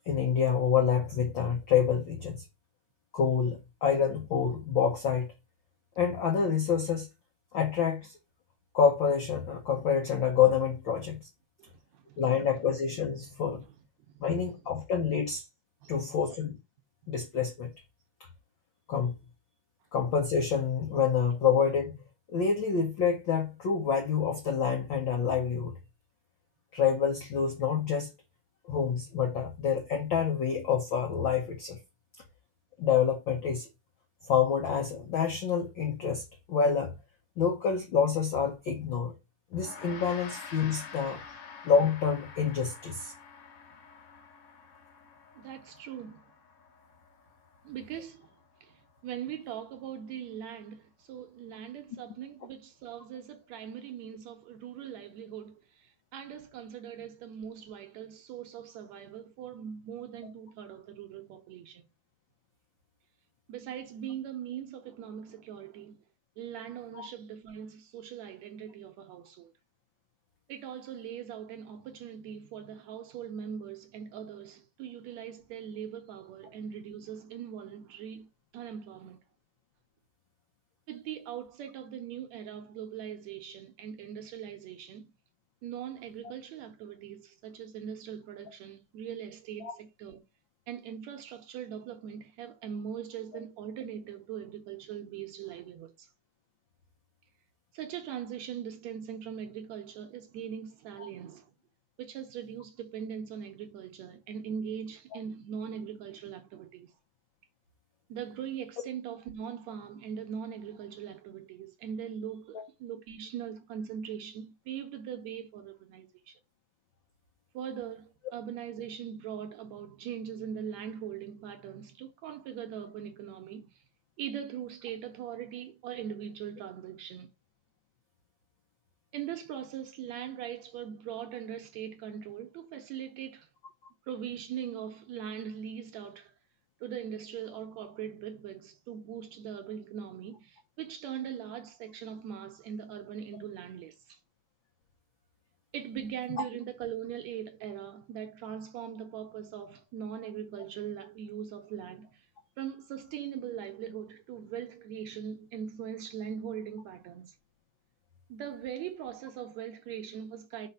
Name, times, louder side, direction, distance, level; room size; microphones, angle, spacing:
voice 1, 0.1-2.4 3.1-5.3 6.0-7.1 7.5-8.1 8.7-11.2 12.2-13.6 14.2-15.4 15.9-16.6 17.1-17.7 18.9-19.1 19.9-22.0 22.3-25.7 26.7-28.1 28.7-31.8 32.8-33.7 34.3-36.2 36.5-36.9 37.4-39.1 39.5-41.2 41.6-43.1 66.9-67.1 89.6-89.7 101.0-101.1, left 7 dB, 90° left, 1.0 m, -27 dB
voice 2, 11.6-12.2 14.1-14.5 15.8-16.1 45.3-46.2 47.6-48.3 48.6-61.8 63.5-66.0 66.4-69.5 70.5-78.3 78.5-79.2 80.9-85.1 85.6-90.2 90.7-96.1 97.7-101.5 102.0-106.9 108.1-116.4 117.5-123.7 124.2-127.3 129.1-133.5 134.1-136.3 136.8-144.2 145.7-152.2 152.6-157.3 158.3-160.7, right 9 dB, 70° right, 1.8 m, -41 dB
Gong, 39.5-49.2, left 6 dB, 55° left, 2.0 m, -49 dB
4.9 x 4.2 x 5.5 m
omnidirectional pair, 3.7 m